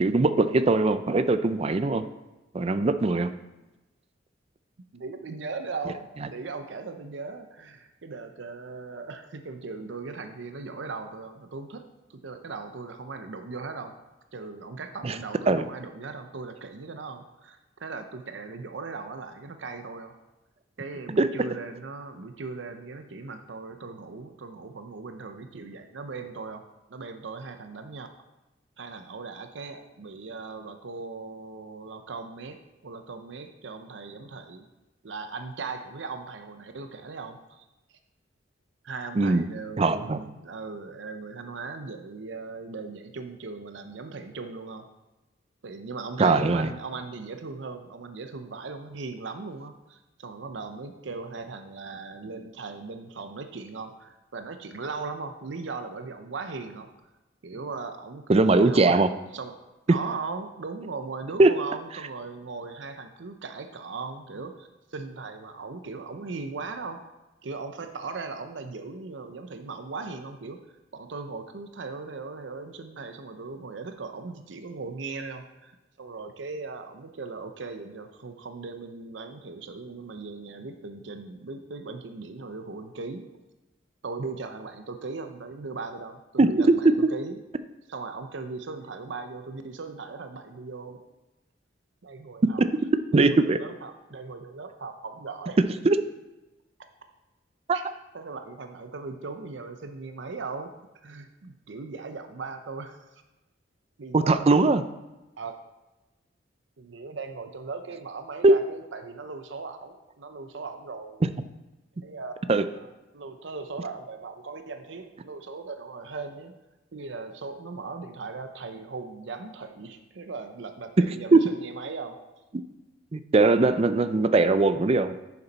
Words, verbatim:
Kiểu nó bất lực với tôi đúng không? Hỏi tôi Trung Quậy đúng không? Hồi năm lớp mười không? Thì tôi nhớ được không? Dạ, dạ. Thì cái ông kể sao tôi nhớ cái đợt uh, trong trường tôi cái thằng kia nó giỏi đầu tôi, tôi không thích. Tôi cái đầu tôi là không ai được đụng vô hết đâu, trừ ông cắt tóc đầu tôi không ai đụng vô hết đâu, tôi là kỹ với cái đó không. Thế là tôi chạy để dỗ cái đầu nó lại, cái nó cay tôi không. Cái buổi trưa lên nó buổi trưa lên cái nó chỉ mặt tôi, tôi ngủ tôi ngủ vẫn ngủ bình thường, cái chiều dậy nó bêm tôi không, nó bêm tôi hai thằng đánh nhau, hai thằng ẩu đả cái bị uh, và cô lao công mét cô lao công mét cho ông thầy giám thị là anh trai của cái ông thầy hồi nãy tôi kể đấy không. Hai ông thầy đều ừ, người Thanh Hóa vậy đều dạy chung trường và làm giám thị chung luôn không. Thì nhưng mà ông thầy ông anh, ông anh thì dễ thương hơn, ông anh dễ thương vãi luôn, hiền lắm luôn á. Xong rồi bắt đầu mới kêu hai thằng là lên thầy bên phòng nói chuyện không, và nói chuyện lâu lắm không. Lý do là bởi vì ông quá hiền không, kiểu ông thì nó mời uống trà không. Xong đó không đúng rồi, mời nước đúng không. Xong rồi ngồi hai thằng cứ cãi cọ không, kiểu xin thầy mà ổng kiểu ổng hiền quá đâu, kiểu ông phải tỏ ra là ông là dữ như là giám thị mà ông quá hiền không. Kiểu bọn tôi ngồi cứ thầy ơi thầy ơi thầy ơi em xin thầy, xong rồi tôi ngồi giải thích, còn ông chỉ có ngồi nghe thôi không. Xong rồi cái ông kêu là ok vậy không không đem lên bán hiệu sử, nhưng mà về nhà viết tường trình, viết viết bản kiểm điểm rồi đưa phụ huynh ký. Tôi đưa cho bạn tôi ký không, đấy đưa ba tôi đâu, tôi đưa cho bạn tôi ký. Xong rồi ông kêu ghi số điện thoại của ba vô, tôi ghi số điện thoại của thằng bạn tôi vô. Đây ngồi học đi về lớp học, đây ngồi trong lớp học không giỏi. Thế các bạn thằng bạn tôi bị trốn, bây giờ mình xin nghe máy không, kiểu giả giọng ba tôi. Ủa thật luôn á? Ờ kiểu đang ngồi trong lớp cái mở máy ra, cái tại vì nó lưu số ổng nó lưu số ổng rồi cái uh, ừ. lưu, lưu số ổng rồi mà ổng có cái danh thiếp lưu số ra rồi hên nhé, ghi là số, nó mở điện thoại ra thầy Hùng giám thị, thế là lật đật bây giờ mình xin nghe máy không. Nó nó nó nó tè ra quần nữa đi không.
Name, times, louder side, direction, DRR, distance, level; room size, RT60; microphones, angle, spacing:
voice 1, 0.0-2.1 2.5-3.3 15.0-15.2 15.5-15.6 21.2-21.3 39.2-39.4 39.8-40.2 46.2-46.7 58.3-59.1 61.4-61.5 86.4-86.5 87.0-87.1 92.6-92.7 93.1-93.6 95.8-96.0 97.7-97.8 104.1-104.8 108.4-108.5 112.5-112.6 121.0-121.1 121.3-121.5 123.1-125.1, right 3 dB, 30° right, 11 dB, 0.4 m, -20 dB
voice 2, 4.9-13.9 14.3-20.1 20.8-26.6 26.9-28.1 28.8-34.7 35.0-37.7 38.8-44.9 45.6-56.9 57.4-59.1 59.3-59.6 59.9-67.0 67.4-70.6 70.9-83.3 84.0-87.4 87.9-91.0 92.0-92.6 93.1-95.6 97.7-97.8 98.1-100.7 101.0-103.0 104.0-104.5 105.4-105.6 106.8-111.2 112.0-112.5 112.7-116.5 116.9-122.2, right 4 dB, 75° right, 7 dB, 0.6 m, -38 dB
9.6 x 6.8 x 4.1 m, 1.0 s
head